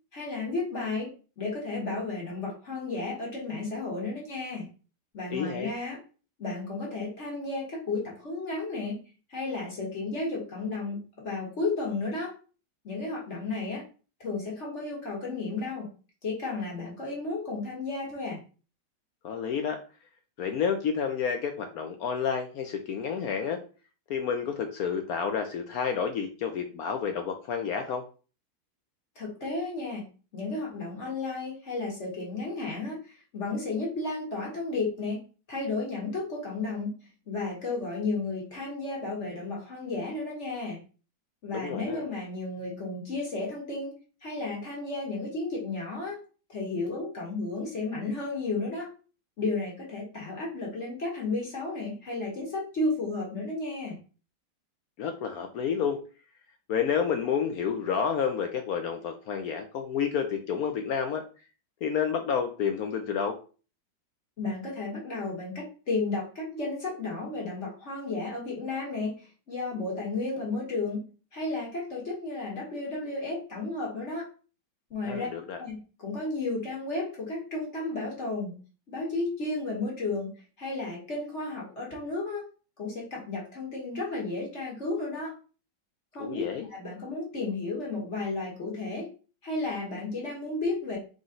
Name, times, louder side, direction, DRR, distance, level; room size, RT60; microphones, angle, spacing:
voice 1, 0.1-4.7 5.1-6.0 6.4-9.0 9.3-12.3 12.8-13.8 14.2-15.9 16.2-18.4 29.1-30.1 30.3-35.2 35.5-37.0 37.3-40.8 41.4-43.9 44.2-46.2 46.5-48.9 49.4-54.0 64.4-71.1 71.3-74.3 74.9-75.3 75.6-78.5 78.9-80.3 80.6-82.4 82.8-85.3 86.1-89.1 89.4-91.0, left 3 dB, 40° left, -3 dB, 1.6 m, -33 dB
voice 2, 5.3-5.7 19.2-19.8 20.4-23.6 24.1-28.0 41.5-42.0 55.0-56.0 56.7-61.2 61.8-63.4 75.0-75.6 86.2-86.7, left 7 dB, 70° left, 5 dB, 0.8 m, -30 dB
3.8 x 3.1 x 3.8 m, 0.36 s
omnidirectional pair, 2.0 m